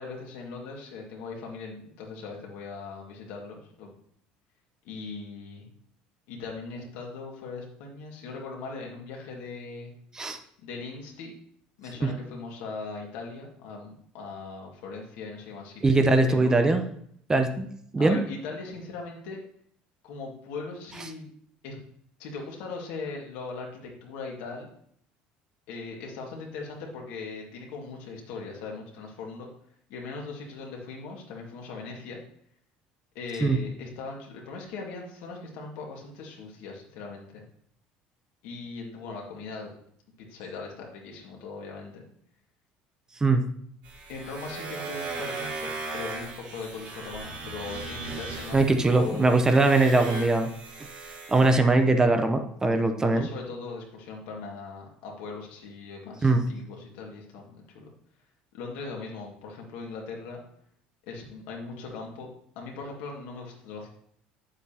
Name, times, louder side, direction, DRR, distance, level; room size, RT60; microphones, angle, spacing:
voice 1, 0.0-3.9 4.8-5.7 6.3-9.9 10.6-11.3 11.8-16.0 16.3-16.7 18.0-19.4 20.0-21.3 21.6-21.8 22.2-24.7 25.7-29.5 29.9-32.2 33.1-37.4 38.4-39.7 40.2-42.0 44.1-49.4 53.0-57.9 58.5-60.4 61.1-62.3 62.6-63.9, left 4 dB, 80° left, -1 dB, 2.0 m, -39 dB
voice 2, 15.8-16.8 17.3-18.2 33.4-33.6 43.2-43.4 48.5-50.5 51.3-53.3 56.2-56.4, right 2 dB, 20° right, 7 dB, 0.8 m, -21 dB
sound 1, 43.8-51.6, right 3 dB, 60° right, 3.7 m, -38 dB
8.4 x 7.5 x 2.9 m, 0.66 s
supercardioid pair, 100°, 3 cm